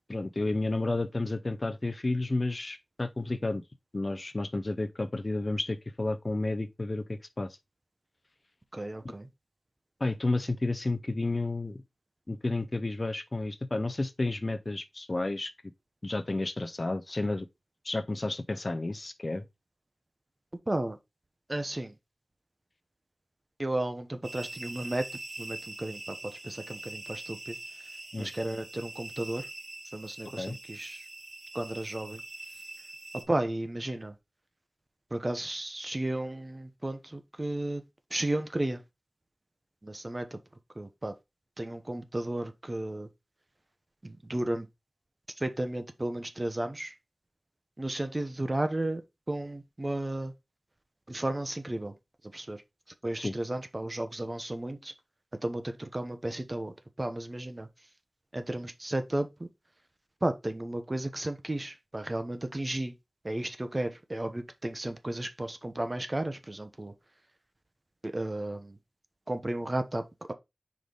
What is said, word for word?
pronto, eu e a minha namorada estamos a tentar ter filhos, mas está complicado. Nós, nós estamos a ver que à partida vamos ter que ir falar com o médico para ver o que é que se passa. Ok, ok. Pai, estou-me a sentir assim um bocadinho, um bocadinho cabisbaixo com isto. Epá, não sei se tens metas pessoais que já tenhas traçado, se ainda já começaste a pensar nisso sequer. Opa, é assim, eu há um tempo atrás tinha uma meta, uma meta um bocadinho, pá, podes pensar que é um bocadinho para estúpido, mas Hum, que era ter um computador. Foi uma cena que eu ok. sempre quis quando era jovem. Opa, e imagina, por acaso cheguei a um ponto que cheguei onde queria, nessa meta, porque pá, tenho um computador que dura perfeitamente pelo menos três anos, no sentido de durar eh, com uma performance incrível, estás a perceber? Depois destes Sim. três anos, pá, os jogos avançam muito, então vou ter que trocar uma peça ou outra. Pá, mas imagina, em termos de setup, pá, tenho uma coisa que sempre quis, pá, realmente atingi. É isto que eu quero. É óbvio que tenho sempre coisas que posso comprar mais caras, por exemplo, ah, comprei um rato há,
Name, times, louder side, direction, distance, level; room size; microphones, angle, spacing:
voice 1, 0.1-3.6 3.9-7.6 9.0-9.1 10.0-11.8 12.3-15.5 16.0-17.5 17.8-19.4 28.1-28.3 30.3-30.6 53.2-53.3, left 2 dB, 35° left, 0.6 m, -31 dB
voice 2, 8.7-9.3 20.7-21.0 21.5-21.9 23.6-25.1 25.4-27.6 28.2-29.5 29.9-31.1 31.5-32.2 33.1-34.1 35.1-37.8 38.1-38.8 39.8-40.4 40.8-41.1 41.6-43.1 44.0-44.7 45.4-47.0 47.8-49.0 49.3-50.3 51.1-51.9 52.3-52.6 53.0-54.9 55.4-57.7 58.3-59.5 60.2-62.9 63.2-66.9 68.0-68.8 69.3-70.3, right 1 dB, 30° right, 0.9 m, -33 dB
sound 1, 24.2-33.2, right 2 dB, 60° right, 1.7 m, -44 dB
5.0 x 3.9 x 5.3 m
wide cardioid pair, 75°, 0 cm